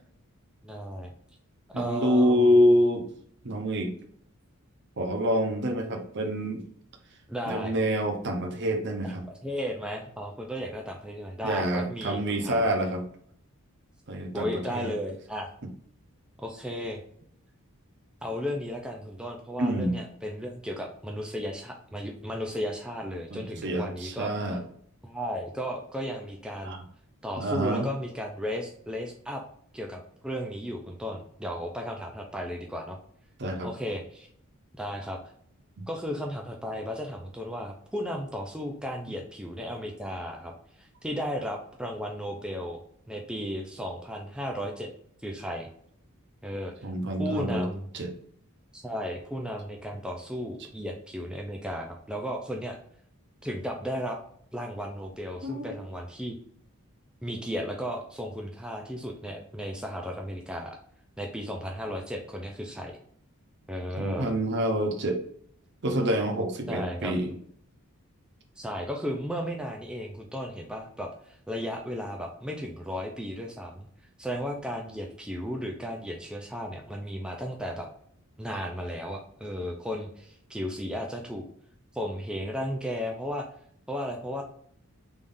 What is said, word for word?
ได้เอ่อ ดูน้องอีกขอลองได้ไหมครับเป็นได้แนวแนวต่างประเทศได้ไหมครับต่างประเทศไหมอ๋อคุณก็อยากได้ต่างประเทศใช่ไหมได้อยากครับมีทำวีซ่าแล้วครับไปโอ้ยต่างประเทศได้เลยอ่ะโอเคเอาเรื่องนี้แล้วกันคุณต้นเพราะอืมว่าเรื่องเนี้ยเป็นเรื่องเกี่ยวกับมนุษยชาติมนุมนุษยชาติเลยจนถึงทุกมนุษยวันนี้ก็ชาติใช่ก็ก็ยังมีการต่อสู้อ่าฮะแล้วก็มีการ raise raise up เกี่ยวกับเรื่องนี้อยู่คุณต้นเดี๋ยวไปคำถามถัดไปเลยดีกว่าเนาะได้ครับโอเคได้ครับก็คือคำถามถัดไปบัสจะถามคุณต้นว่าผู้นำต่อสู้การเหยียดผิวในอเมริกาครับที่ได้รับรางวัลโนเบลในปีสองพันห้าร้อยเจ็ดคือใครเออ สองพันผู้นห้าร้อยเจ็ดำใช่ผู้นำในการต่อสู้เหยียดผิวในอเมริกาครับแล้วก็คนเนี้ยถึงกับได้รับรางวัลโนเบลซึ่งเป็นรางวัลที่มีเกียรติแล้วก็ทรงคุณค่าที่สุดในในสหรัฐอเมริกาในปีสองพันห้าร้อยเจ็ดคนเนี้ยคือใครเออสองพันห้าร้อยเจ็ดก็แสดงว่าหกสิบได้เอ็ดปีครับ ใช่ก็คือเมื่อไม่นานนี้เองคุณต้นเห็นป่ะแบบระยะเวลาแบบไม่ถึงร้อยปีด้วยซ้ำแสดงว่าการเหยียดผิวหรือการเหยียดเชื้อชาติเนี่ยมันมีมาตั้งแต่แบบนานมาแล้วอ่ะเออคนผิวสีอาจจะถูกข่มเหงรังแกเพราะว่าเพราะว่าอะไรเพราะว่า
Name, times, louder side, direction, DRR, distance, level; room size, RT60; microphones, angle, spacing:
voice 1, 0.6-1.1 1.7-2.6 7.3-7.8 9.0-9.1 9.4-12.7 14.3-15.5 16.4-17.0 18.2-24.3 25.0-26.8 27.2-29.4 29.7-33.0 33.6-34.3 34.8-35.2 35.9-42.8 43.1-44.9 45.2-45.7 46.4-46.7 47.2-47.8 48.7-52.8 53.4-54.2 54.5-56.3 57.2-60.8 61.2-62.9 63.7-64.3 66.7-67.1 68.6-73.9 74.2-77.9 78.4-81.4 81.9-83.4 83.9-84.4, equal, 5° right, 1 dB, 0.4 m, -34 dB
voice 2, 1.7-3.1 3.4-3.9 5.0-6.7 7.5-9.2 11.4-13.0 14.1-14.9 19.6-20.0 23.3-24.6 26.6-26.8 27.4-27.9 33.4-33.7 35.8-35.9 46.8-47.7 47.9-48.1 55.4-55.8 64.0-65.2 65.8-67.3, equal, 50° right, 4 dB, 0.7 m, -26 dB
3.6 x 3.5 x 2.6 m, 0.64 s
head